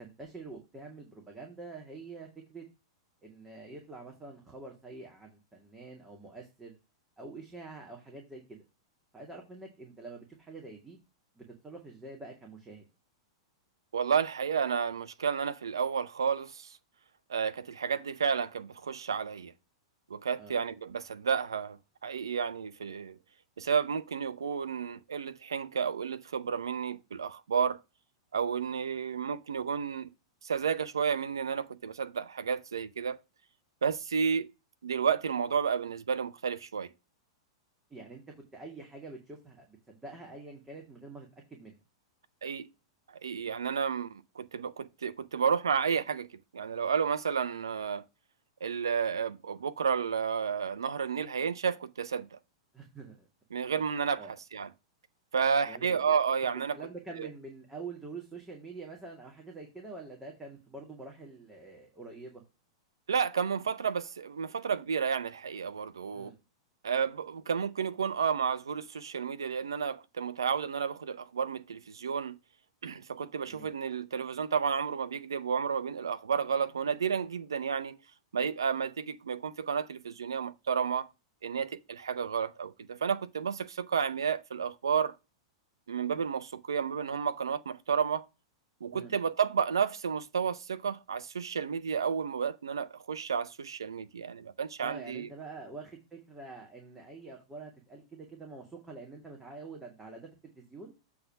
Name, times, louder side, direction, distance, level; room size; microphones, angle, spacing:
voice 1, 0.0-2.6 3.2-6.8 7.2-8.6 9.1-11.0 11.4-12.8 20.4-20.5 37.9-38.2 38.5-41.7 52.7-53.3 54.2-54.3 55.6-56.0 56.7-62.4 66.1-66.4 73.4-73.7 88.9-89.1 94.8-100.9, right 3 dB, 15° right, 2.0 m, -46 dB
voice 2, 13.9-16.7 17.3-19.5 20.1-23.2 23.6-27.8 28.3-30.1 30.4-33.2 33.8-34.5 34.8-36.9 42.4-42.7 43.2-46.3 46.5-48.0 48.6-52.4 53.5-54.7 55.3-56.8 57.2-57.3 63.1-66.3 66.8-72.3 72.8-78.0 78.3-81.1 81.4-85.1 85.9-88.3 88.8-95.3, right 6 dB, 75° right, 0.7 m, -31 dB
7.8 x 3.5 x 5.8 m
figure-of-eight pair, 100°, 2 cm